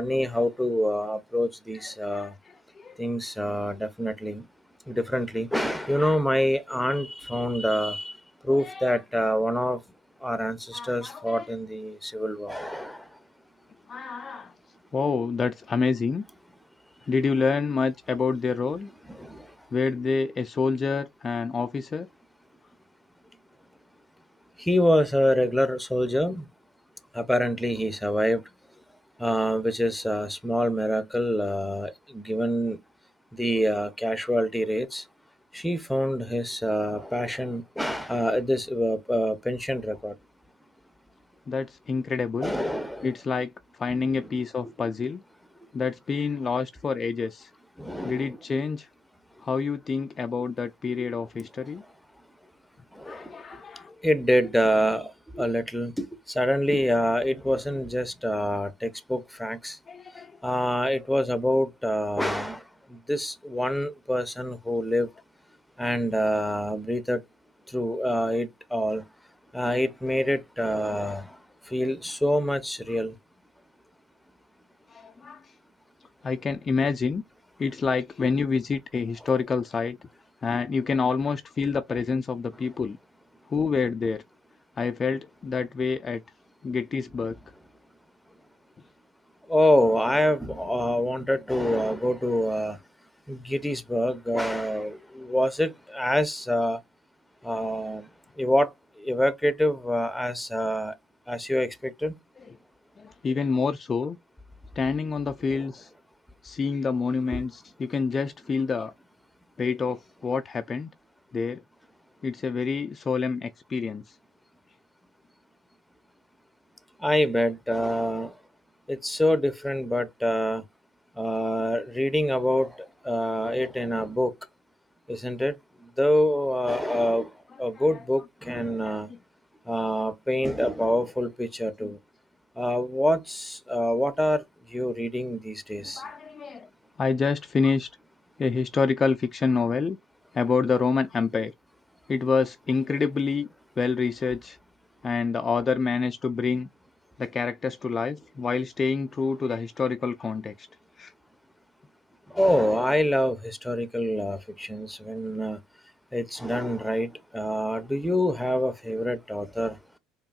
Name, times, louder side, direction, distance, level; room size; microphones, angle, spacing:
voice 1, 0.0-2.3 3.0-4.4 4.9-8.1 8.4-9.8 10.2-13.0 19.1-19.5 24.6-26.5 27.1-28.4 29.2-32.8 33.4-35.0 35.5-40.1 42.4-43.1 43.9-44.3 47.8-48.4 52.9-53.4 54.0-55.1 55.3-56.1 56.3-59.8 60.4-62.6 63.1-65.1 65.8-67.2 67.7-69.0 69.5-71.3 71.7-73.1 89.5-92.8 93.3-96.8 97.4-98.1 98.4-98.7 99.0-100.9 101.3-102.1 117.0-118.3 118.9-120.6 121.2-122.7 123.0-124.3 125.1-125.5 126.0-127.3 127.6-129.1 129.7-132.0 132.6-134.4 134.7-136.0 152.3-155.6 156.1-159.8, equal, 5° left, 0.7 m, -26 dB
voice 2, 8.5-9.0 10.7-11.5 13.9-14.5 14.9-16.2 17.1-18.9 19.7-22.1 41.5-42.5 43.0-45.2 45.7-47.5 48.0-48.9 49.4-51.8 53.0-53.9 59.9-60.4 74.9-75.4 76.2-77.2 77.6-80.0 80.4-83.0 83.5-84.2 84.8-86.2 86.6-87.3 103.0-104.2 104.8-105.9 106.4-108.9 109.6-110.9 111.3-111.6 112.2-114.1 127.8-127.9 128.5-128.6 128.8-129.0 131.8-131.9 135.8-136.7 137.0-137.9 138.4-140.0 140.3-141.5 142.1-143.5 143.8-144.6 145.0-146.7 147.2-150.7 151.0-151.1, left 5 dB, 30° left, 0.4 m, -27 dB
4.6 x 2.6 x 2.3 m
hypercardioid pair, 70°, 0 cm